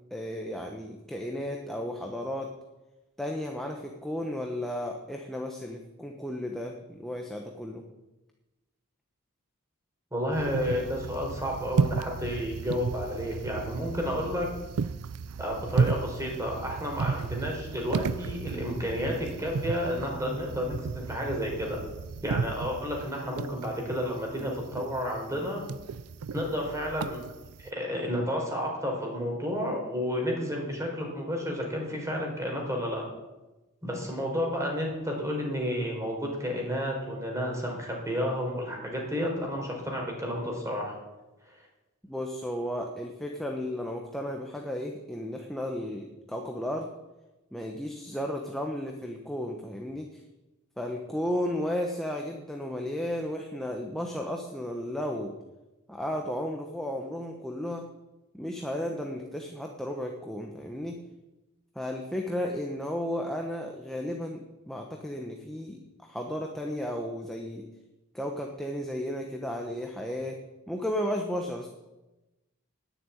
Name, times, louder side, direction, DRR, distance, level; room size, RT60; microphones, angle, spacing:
voice 1, 0.1-2.5 3.2-7.8 42.1-46.9 47.5-50.2 50.8-55.3 55.9-57.9 58.3-61.0 61.7-67.6 68.1-70.4 70.7-71.7, left 1 dB, ahead, 1 dB, 1.0 m, -34 dB
voice 2, 10.1-14.5 15.4-21.8 22.2-25.6 26.3-27.2 27.6-33.0 33.8-41.0 41.5-41.6, equal, 15° right, 0 dB, 4.2 m, -31 dB
River bloop under docks, 10.3-27.7, right 5 dB, 85° right, 0.4 m, -34 dB
10.0 x 10.0 x 9.3 m, 1.1 s
head